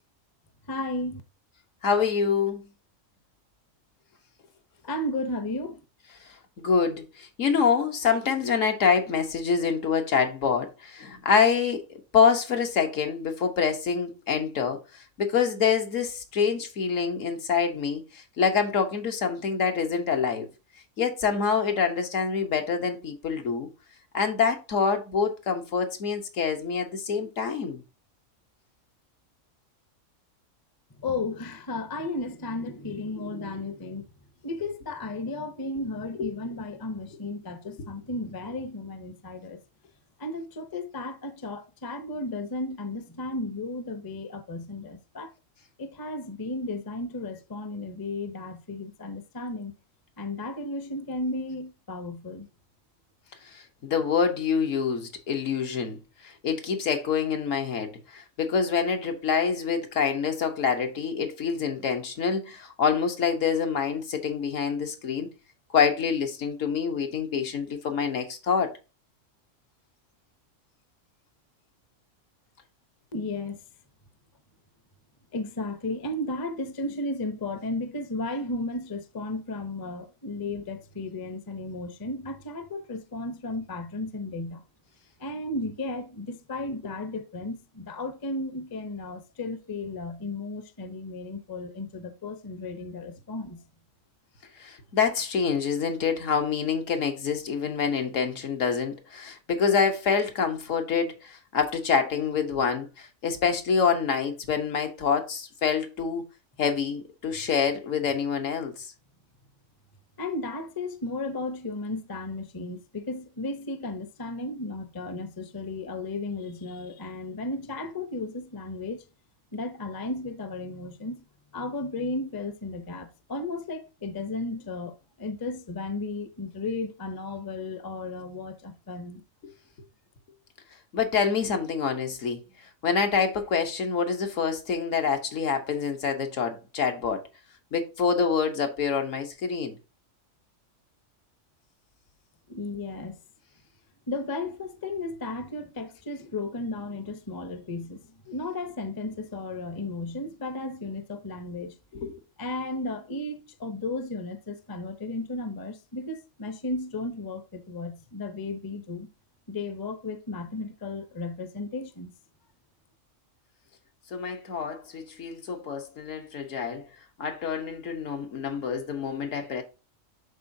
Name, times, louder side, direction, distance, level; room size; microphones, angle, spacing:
voice 1, 0.7-1.2 4.8-5.8 31.0-34.1 34.4-39.6 40.2-45.3 45.8-49.7 50.2-52.5 73.1-73.6 75.3-84.6 85.2-93.6 110.2-119.1 119.5-121.2 121.5-129.2 142.5-143.2 144.1-148.0 148.3-151.8 152.4-159.1 159.5-162.1, left 2 dB, 25° left, 0.5 m, -34 dB
voice 2, 1.8-2.6 6.6-11.8 12.1-14.8 15.2-20.5 21.0-23.7 24.1-27.8 36.2-36.3 53.5-65.3 65.7-68.7 94.6-106.2 106.6-108.9 130.9-132.4 132.8-137.2 137.7-139.8 151.9-152.2 164.1-166.9 167.2-169.6, left 6 dB, 75° left, 1.4 m, -26 dB
11.0 x 3.9 x 2.7 m
omnidirectional pair, 1.4 m